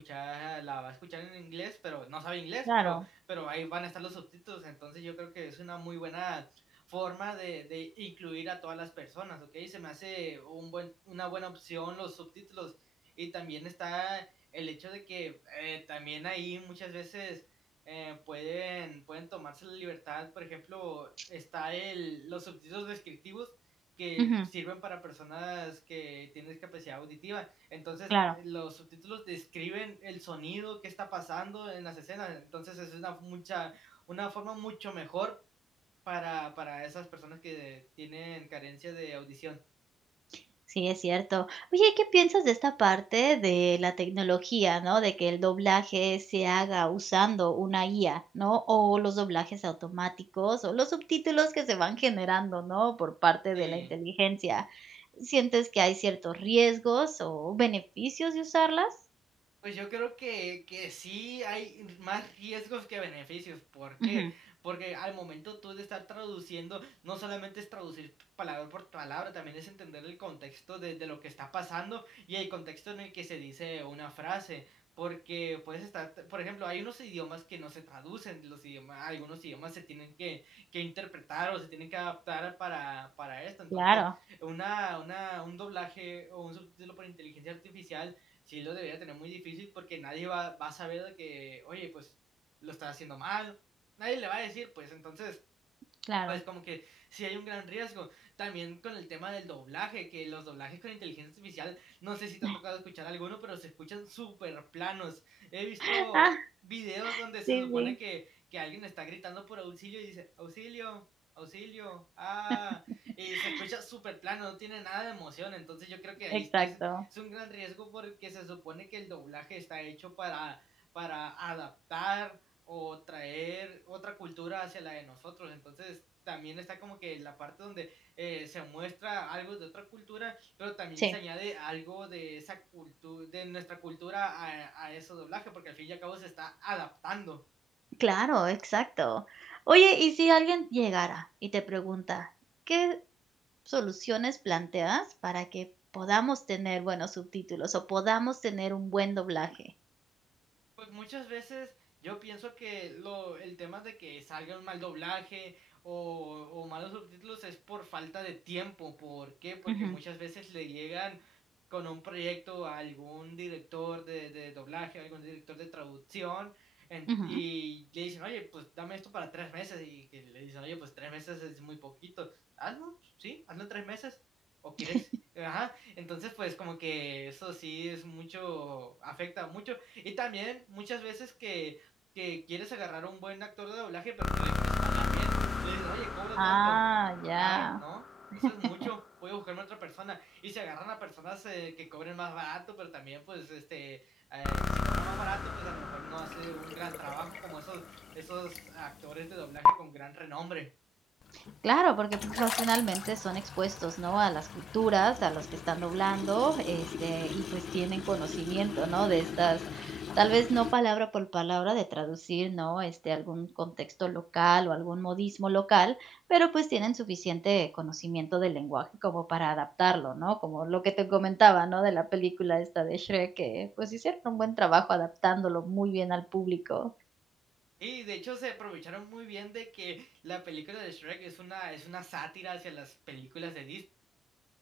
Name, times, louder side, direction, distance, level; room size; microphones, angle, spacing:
voice 1, 0.0-3.0 3.3-6.4 6.7-12.7 13.2-14.2 14.5-17.4 17.9-23.5 24.0-27.5 27.7-35.3 36.1-39.6 53.6-53.9 59.6-68.1 68.4-84.0 84.4-92.1 92.6-93.5 94.0-95.4 96.3-106.3 106.6-111.0 111.4-112.8 113.0-116.8 117.1-120.6 120.9-122.4 122.7-126.0 126.3-137.4 150.8-151.7 152.0-161.4 161.7-172.3 172.6-172.9 173.2-174.2 174.8-175.1 175.4-181.9 182.2-186.8 187.3-188.0 188.3-200.7 227.8-233.8, right 7 dB, 80° right, 2.2 m, -42 dB
voice 2, 2.7-3.0 24.2-24.5 28.1-28.3 40.3-40.4 40.8-50.1 50.4-58.9 64.0-64.3 83.7-84.1 96.1-96.4 102.4-102.6 105.8-106.4 107.0-107.2 107.5-107.9 113.3-113.7 116.3-117.0 131.0-131.1 138.0-141.3 141.5-142.3 142.7-143.0 143.7-145.7 145.9-149.6 159.7-160.0 167.1-167.4 174.9-175.0 186.4-187.8 188.4-188.5 188.8-188.9 201.3-226.9, right 7 dB, 55° right, 0.9 m, -29 dB
sound 1, 184.2-188.3 194.4-197.6, left 4 dB, 35° left, 1.2 m, -34 dB
sound 2, 196.2-199.7 201.2-210.7, left 6 dB, 55° left, 0.8 m, -37 dB
8.7 x 6.6 x 4.7 m
cardioid pair, 90°, 0 cm